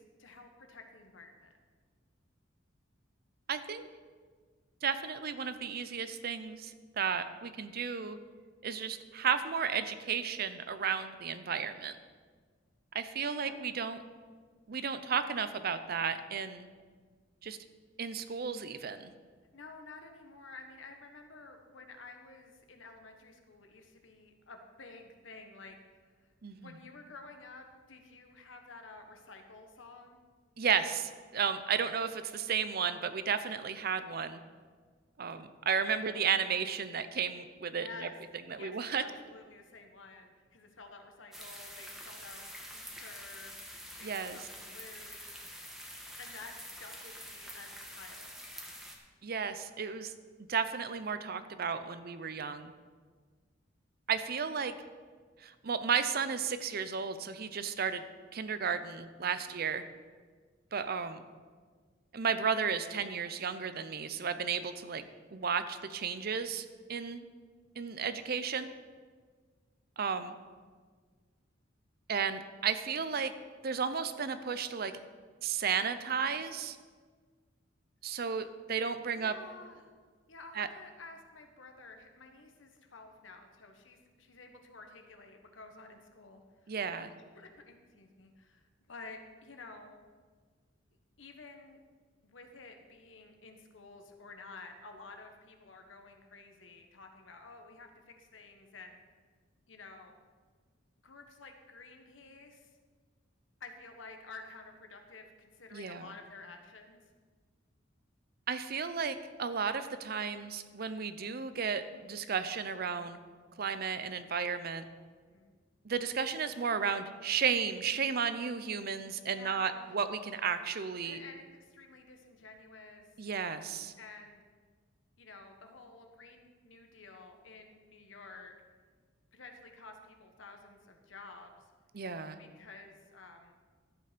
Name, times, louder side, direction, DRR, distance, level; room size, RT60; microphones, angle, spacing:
voice 1, 0.0-1.6 13.3-13.6 19.5-26.3 26.6-30.2 35.9-36.2 37.7-38.1 38.6-43.6 44.0-45.2 46.2-48.3 59.3-59.5 66.9-67.3 79.1-79.9 80.3-86.7 87.3-90.0 91.2-91.8 92.2-99.0 99.7-100.1 101.0-102.7 103.6-107.0 115.3-115.6 119.2-120.0 121.0-123.1 124.0-124.4 125.2-128.5 129.3-131.7 132.4-133.5, left 3 dB, 80° left, 5 dB, 1.3 m, -51 dB
voice 2, 3.5-3.9 4.8-8.2 8.6-12.0 12.9-14.0 14.7-16.7 17.4-17.6 18.0-19.1 26.4-26.7 30.6-34.4 35.2-38.1 38.5-39.0 44.0-44.4 49.2-50.1 50.5-52.7 54.1-54.7 55.4-58.0 58.3-59.8 60.7-61.2 62.1-65.0 65.3-67.3 67.8-68.7 70.0-70.3 72.1-73.3 73.6-74.9 75.4-76.8 78.0-79.3 80.5-80.7 86.7-87.1 105.7-106.1 108.5-113.2 113.6-114.8 115.8-121.2 123.2-123.9 131.9-132.4, right 6 dB, 50° right, 11 dB, 0.6 m, -33 dB
sound 1, 41.3-49.0, equal, ahead, 1.4 m, -47 dB
12.5 x 8.3 x 5.2 m, 1.5 s
head